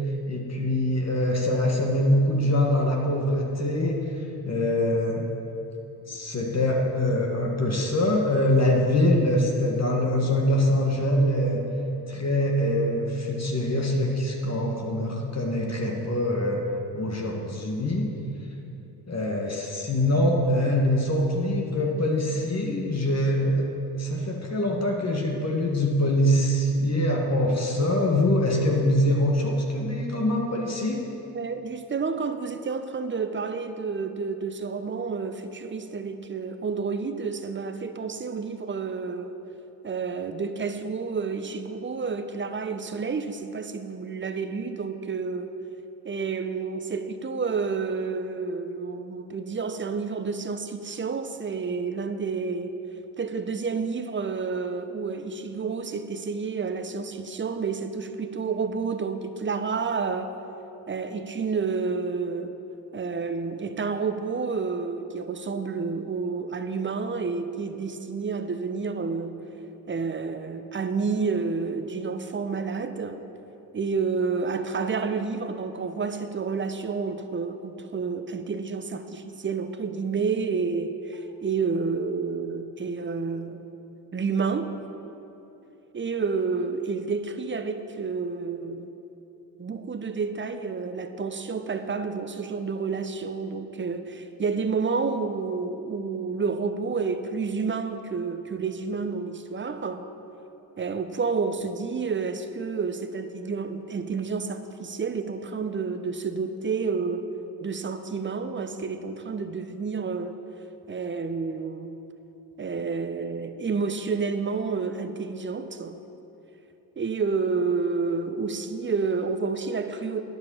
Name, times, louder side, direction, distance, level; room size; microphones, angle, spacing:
voice 1, 0.3-4.0 4.4-5.3 6.1-11.6 12.1-16.6 16.9-18.1 19.1-23.7 24.0-31.0, left 1 dB, 35° left, 1.7 m, -24 dB
voice 2, 31.3-39.4 39.8-45.5 46.0-52.7 53.2-60.3 60.9-62.6 62.9-69.4 69.9-73.2 73.7-83.6 84.1-84.7 85.9-88.9 89.6-100.0 100.8-107.3 107.6-110.4 110.9-112.0 112.6-116.0 117.0-120.3, right 5 dB, 25° right, 0.8 m, -29 dB
10.0 x 7.8 x 5.7 m
hypercardioid pair, 50°, 47 cm